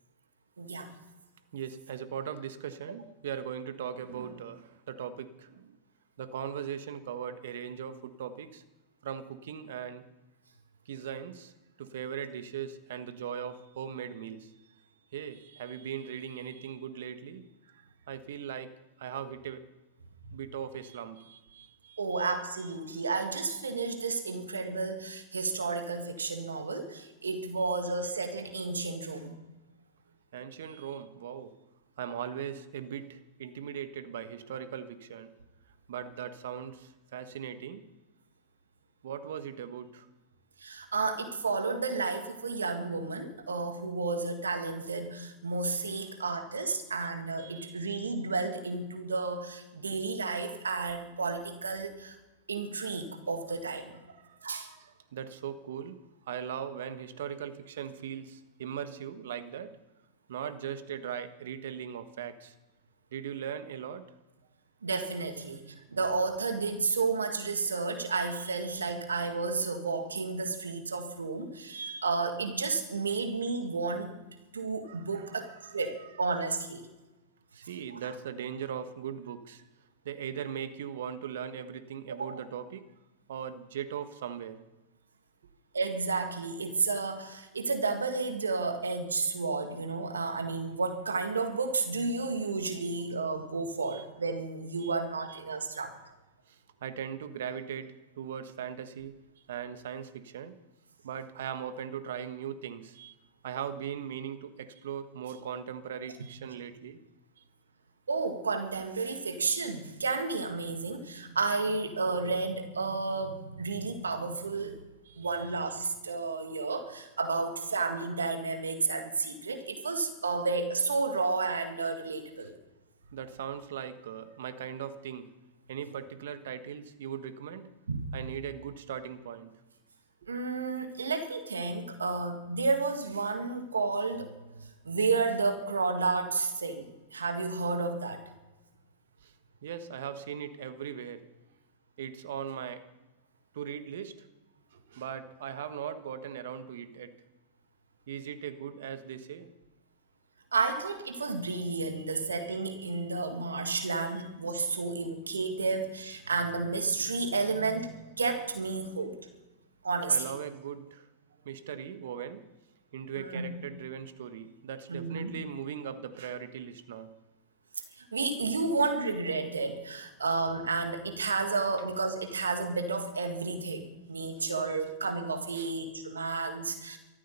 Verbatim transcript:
Yeah. Yes, as a part of discussion, we are going to talk about uh, the topic. The conversation covered a range of food topics from cooking and cuisines to favorite dishes and the joy of homemade meals. Hey, have you been reading anything good lately? I feel like I have hit a bit of a slump. Oh, absolutely. I just finished this incredible historical fiction novel. It was uh, set in ancient Rome. Ancient Rome, wow. I'm always a bit intimidated by historical fiction, but that sounds fascinating. What was it about? Uh, it followed the life of a young woman uh, who was a talented mosaic artist, and uh, it really dwelled into the daily life and political intrigue of the time. That's so cool. I love when historical fiction feels immersive like that, not just a dry retelling of facts. Did you learn a lot? Definitely. The author did so much research, I felt like I was uh, walking the streets of Rome. Uh, it just made me want to book a trip, honestly. See, that's the danger of good books. They either make you want to learn everything about the topic or jet off somewhere. Exactly. It's a it's a double-edged uh, edged sword, you know. Uh, I mean, what kind of books do you usually uh, go for when you are not in a slump? I tend to gravitate towards fantasy and science fiction, but I am open to trying new things. I have been meaning to explore more contemporary fiction lately. Oh, contemporary fiction can be amazing. I uh, read a really powerful one last uh, year about family dynamics and secret. It was uh, very, so raw and uh, relatable. That sounds like uh, my kind of thing. Any particular titles you would recommend? I need a good starting point. Mm, let me think. Uh, there was one called Where the Crawdads Sing. Have you heard of that? Yes, I have seen it everywhere. It's on my to read list, but I have not gotten around to it yet. Is it a good as they say? I thought it was brilliant. The setting in the marshland was so evocative, and the mystery element kept me hooked, I love a honestly. good mystery woven into a character driven story. That's definitely moving up the priority list now. We, you won't regret it. Um, and it has a, because it has a bit of everything nature, coming of age, romance,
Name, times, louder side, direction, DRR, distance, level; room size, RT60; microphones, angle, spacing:
voice 1, 0.6-0.9 20.3-20.4 22.0-29.3 40.6-52.2 52.5-54.0 54.4-54.7 64.8-65.6 65.9-74.1 74.5-76.9 77.9-78.0 82.1-82.4 85.7-96.0 108.1-114.8 115.2-122.5 127.9-128.1 130.3-134.3 134.6-138.2 150.5-159.2 159.8-160.3 163.2-163.5 164.9-165.3 168.0-177.0, right 4 dB, 85° right, 7 dB, 1.8 m, -31 dB
voice 2, 1.5-5.8 6.2-8.6 9.0-10.0 10.9-11.5 11.8-14.5 15.1-18.7 19.0-19.6 20.3-22.3 30.3-31.5 32.0-35.3 35.9-37.8 39.0-40.1 46.0-46.1 47.4-47.9 54.1-56.0 56.3-59.8 60.3-62.5 63.1-64.1 73.1-73.2 74.8-75.7 77.5-79.6 80.0-82.9 83.3-84.6 92.8-93.0 93.9-94.0 94.8-94.9 95.3-95.4 96.8-99.2 99.5-100.6 101.0-103.1 103.4-107.0 107.4-107.5 115.1-115.4 123.1-125.3 125.7-127.7 128.1-129.6 139.2-139.3 139.6-141.3 142.0-142.8 143.5-144.3 144.7-147.1 148.1-149.5 160.1-161.1 161.4-162.5 162.9-167.1 174.3-174.5 175.5-175.7, right 8 dB, 70° right, 11 dB, 1.3 m, -39 dB
14.0 x 13.5 x 6.9 m, 1.1 s
hypercardioid pair, 100°, 0 cm